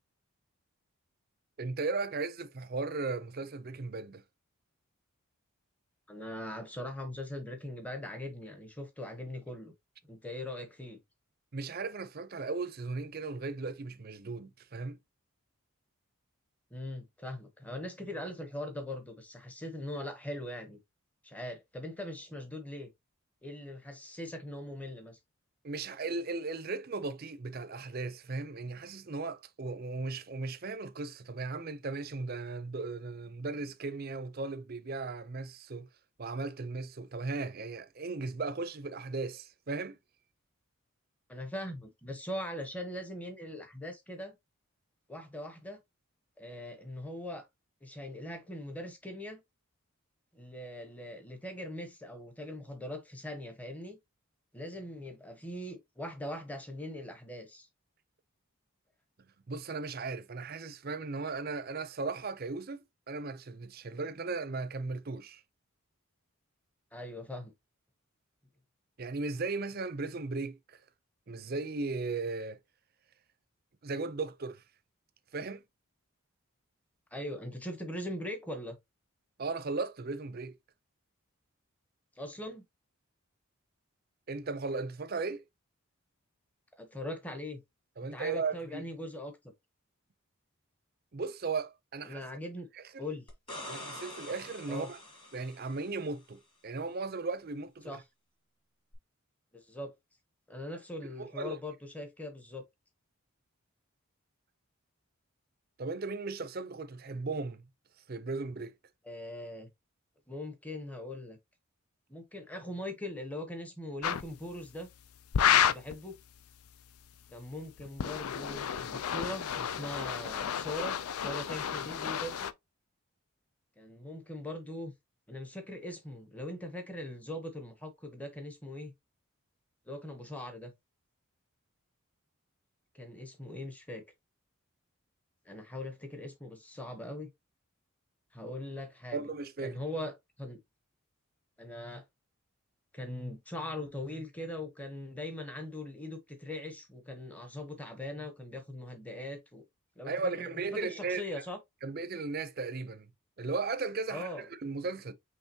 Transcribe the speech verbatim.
انت ايه رايك عايز في حوار مسلسل بريكنج باد ده؟ انا بصراحه مسلسل بريكنج باد عاجبني، يعني شفته وعاجبني كله. انت ايه رايك فيه؟ مش عارف، انا اتفرجت على اول سيزونين كده ولغايه دلوقتي مش مشدود، فاهم؟ امم فاهمك. هو الناس كتير قالت الحوار ده برضه، بس حسيت ان هو لا حلو يعني. مش عارف، طب انت مش مشدود ليه؟ ايه اللي محسسك ان هو ممل مثلا؟ مش ع- ال ال الريتم بطيء بتاع الاحداث، فاهم؟ يعني حاسس ان هو و- ومش ومش فاهم القصه. طب يا عم انت ماشي مد- د- مدرس كيمياء وطالب بيبيع مس و- وعملت المس و- طب ها يعني انجز بقى، خش في الاحداث، فاهم؟ انا فاهمك، بس هو علشان لازم ينقل الاحداث كده واحده واحده. آه ان هو مش هينقلها من مدرس كيمياء ل... ل... لتاجر مس او تاجر مخدرات في ثانيه، فاهمني؟ لازم يبقى فيه واحده واحده عشان ينقل الاحداث. بص انا مش عارف، انا حاسس فاهم ان هو انا انا الصراحه كيوسف انا ما اتشدتش لدرجه ان انا ما كملتوش. ايوه فاهم. يعني مش زي مثلا بريزون بريك، مش زي ذا جود دكتور، فاهم؟ ايوه، انت شفت بريزن بريك ولا؟ اه انا خلصت بريزون بريك. اصلا انت مخلص؟ انت اتفرجت عليه؟ اتفرجت عليه. طب انت انت ايه عجبك؟ رايك طيب انهي فيه؟ جزء اكتر؟ بص هو انا انا حسيت في عاجبني، الاخر، قول لي. انا حسيت في الاخر ان هو اه، يعني عمالين يمطوا، يعني هو معظم الوقت بيمطوا في صح، الاخر. بالظبط. انا نفس الحوار المجمل برضو لطيف. شايف كده بالظبط. طب انت مين من الشخصيات اللي كنت بتحبهم في بريزون بريك؟ آه ممكن هقول لك. ممكن اخو مايكل اللي هو كان اسمه لينكولن بورس ده، كنت بحبه. كان ممكن برضو الدكتورة اللي اسمها سارة سارة تانكر دي دي برضو. كان ممكن برضو. انا مش فاكر اسمه، لو انت فاكر الضابط المحقق ده كان اسمه ايه؟ اللي هو كان ابو شعر ده، كان اسمه ايه؟ مش فاكر. انا حاول افتكر اسمه بس صعب قوي. هقول لك برضه حاجه. مش كان فاكر. هو كان انا كان شعره طويل كده، وكان دايما عنده ايده بتترعش، وكان اعصابه تعبانه، وكان بياخد مهدئات و... لو انت ايوه اللي فاكر، كان انت بيقتل فاكر الناس الشخصيه ده، صح؟ كان بيقتل الناس تقريبا، اللي هو قتل كذا حد اه، في المسلسل.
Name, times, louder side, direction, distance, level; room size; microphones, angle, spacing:
voice 1, 1.6-4.2 11.5-15.0 25.6-35.9 36.2-40.0 59.5-65.4 69.0-70.8 71.3-72.6 73.8-74.6 75.3-75.6 79.4-80.5 84.3-85.4 88.0-88.8 91.1-92.2 92.9-93.1 93.7-95.0 95.3-98.0 101.2-101.6 105.8-107.7 108.1-108.7 139.1-139.8 150.0-151.2 151.8-153.1 153.4-155.1, right 3 dB, 45° right, 0.6 m, -36 dB
voice 2, 6.1-9.7 10.1-11.0 16.7-20.8 21.2-22.9 23.4-25.2 41.3-44.4 45.1-45.8 46.4-47.5 47.8-49.4 50.3-54.0 54.5-57.7 66.9-67.5 77.1-78.8 82.2-82.6 86.8-87.6 88.0-89.3 92.0-92.7 93.0-93.2 94.7-94.9 97.8-98.0 99.5-99.9 100.5-102.6 109.0-109.7 110.3-111.4 112.1-114.9 115.7-116.2 117.3-122.5 123.8-124.9 125.3-128.9 129.9-130.7 132.9-134.0 135.4-137.3 138.3-139.2 139.6-140.6 141.6-142.0 142.9-149.6 150.0-151.6 154.1-154.5, left 1 dB, 5° left, 0.9 m, -41 dB
sound 1, 93.3-96.1 98.9-99.0, left 1 dB, 20° left, 1.7 m, -45 dB
sound 2, 114.0-114.3 115.3-115.9 117.8-122.5, left 9 dB, 85° left, 0.4 m, -30 dB
5.7 x 3.3 x 2.8 m
head